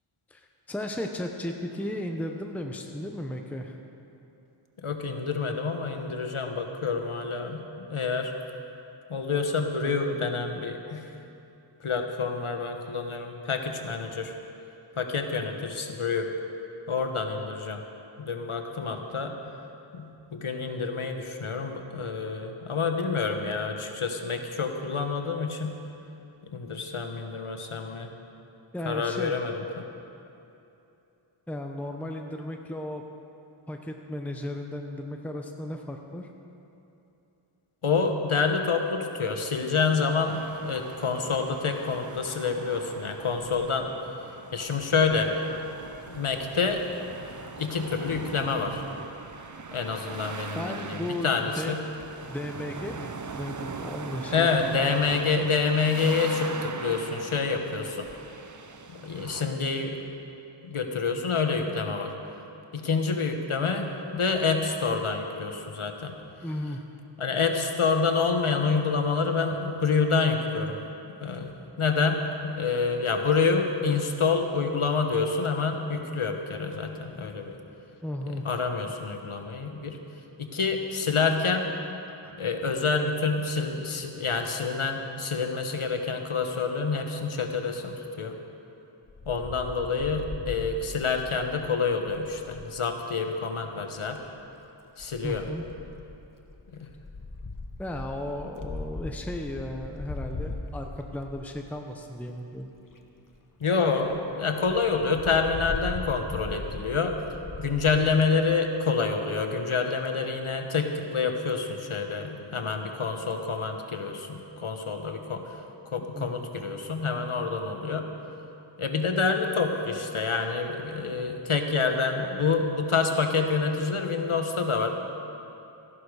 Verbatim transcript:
Sen şey ChatGPT'yi indirdim demiştin değil mi Mac'e? Yok indirmedim ama indireceğim bakıyorum hala. Eğer oluyorsa Brew denen bir platform var ben kullanıyorum. Package Manager. Paket yöneticisi Brew. Oradan indireceğim. Dün baktım hatta. Bugün indirmeyi düşünüyorum. Ee, ama bilmiyorum ya açıkçası. Mac'i çok kullanmadığım için indirsem mi indirmesem mi Yani karar şey veremedim. yani normal indirmekle o paket menajerinden indirmek arasında ne fark var? O derli toplu tutuyor. Sileceğin zaman e, konsolda tek komutla silebiliyorsun. Yani konsoldan e şimdi şöyle Mac'te iki türlü yükleme var. En azından benim Ben bildiğim. Bir bu tanesi D, DMG mi? Ne bu? Onun şey. evet D M G D M G'ye çift tıklıyorsun. Şey yapıyorsun. Simgeyi götürüyorsun. Öyle yükleme var. İkinci bir yükleme de App Store'dan yüklüyorsun zaten. Hı hı. Hani App Store'dan olmayan uygulamaları ben Brew'dan yüklüyorum. Ee, neden? Ee, ya Brew install uygulama diyorsun hemen yüklüyor bir kere zaten öyle bir. Hı hı. E, aramıyorsun uygulamayı bir. İki silerken e, özel bütün sil, sil, yani silinen silinmesi gereken klasörlerin hepsini çetelesini tutuyor. Ondan dolayı e, silerken de kolay oluyor işte. Zap diye bir command var zap. Siliyor. Hı hı. Ya o, o şey e, herhalde arka planda bir şey kalmasın diye mi diyor? Yo, ya kolay oluyor. Terminalden kontrol ediliyor. Güncellemeleri kolay oluyor. Güncellemeleri yine tek tıkla yapıyorsun şeyde. Hemen bir konsol command giriyorsun. Konsolda bir ko ko komut giriyorsun. Hemen oradan oluyor. E bir de derli toplu işte yani e, tek yerden bu bu tarz paket yöneticiler Windows'ta da var.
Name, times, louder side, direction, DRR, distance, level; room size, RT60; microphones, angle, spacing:
voice 1, 0.3-3.8 28.7-29.3 31.5-33.0 33.7-36.3 50.5-51.7 52.3-54.7 66.4-66.8 78.0-78.4 82.2-82.4 95.2-95.6 97.8-102.7 116.1-116.3, left 1 dB, 5° left, 3 dB, 0.8 m, -35 dB
voice 2, 4.8-8.3 9.1-11.0 11.8-14.3 15.0-16.3 16.9-17.8 18.2-19.3 19.9-25.8 26.5-28.1 28.8-29.9 37.8-43.9 44.5-45.3 46.0-46.8 47.6-48.8 49.7-51.8 54.3-58.1 58.9-60.0 60.6-62.1 62.7-66.1 67.2-70.8 71.2-71.5 71.8-77.5 78.4-80.0 80.4-81.7 82.4-88.3 89.3-94.2 95.0-95.4 96.7-96.9 103.6-107.2 107.6-115.4 115.9-118.1 118.8-124.9, left 4 dB, 75° left, 5 dB, 1.1 m, -27 dB
sound 1, 40.3-59.4, right 4 dB, 35° right, 0.6 m, -41 dB
Wind, 89.1-92.7 93.8-94.3 95.0-102.0 102.6-102.7 102.9-103.0 103.3-103.4 103.7-103.8 104.0-104.2 104.6-108.0, left 2 dB, 40° left, 1.0 m, -39 dB
14.0 x 11.0 x 4.9 m, 2.8 s
wide cardioid pair, 45°, 50 cm